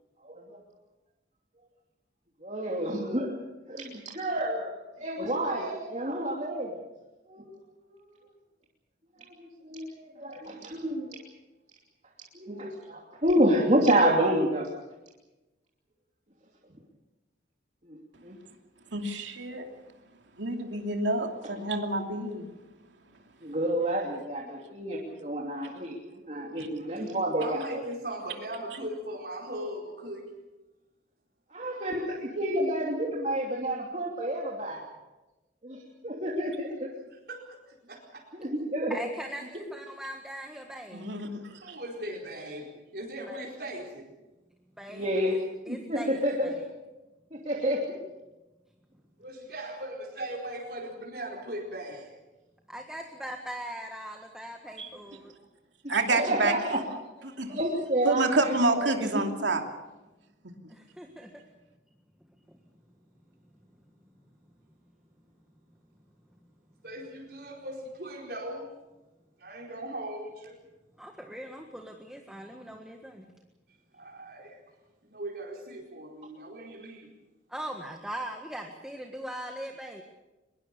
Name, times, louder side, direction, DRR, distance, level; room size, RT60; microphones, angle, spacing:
voice 1, 2.4-3.3 3.7-6.8 7.3-7.5 8.1-8.2 9.2-11.2 12.3-14.7 17.8-18.4 23.4-27.6 31.5-34.9 35.6-36.9 38.3-39.0 39.5-39.6 44.9-46.5 47.4-48.0 56.1-56.8 57.5-58.9 59.1-59.5, right 1 dB, 40° right, -2 dB, 3.0 m, -29 dB
voice 2, 18.9-19.7 20.4-22.5 26.6-26.7 40.9-41.8 54.8-54.9 55.9-56.8 57.2-57.6 58.0-59.7, right 2 dB, 85° right, 3 dB, 2.7 m, -28 dB
voice 3, 27.4-30.3 37.1-38.3 41.6-44.1 49.2-52.1 66.8-68.7 69.4-70.6 73.9-74.6 75.0-77.1, right 1 dB, 55° right, -2 dB, 4.6 m, -39 dB
voice 4, 38.9-41.2 43.3-43.5 44.8-45.4 45.7-46.6 52.7-55.3 60.7-61.4 62.5-62.6 71.0-73.3 77.5-80.0, right 1 dB, 5° right, 2 dB, 1.6 m, -40 dB
23.5 x 22.0 x 6.9 m, 1.1 s
head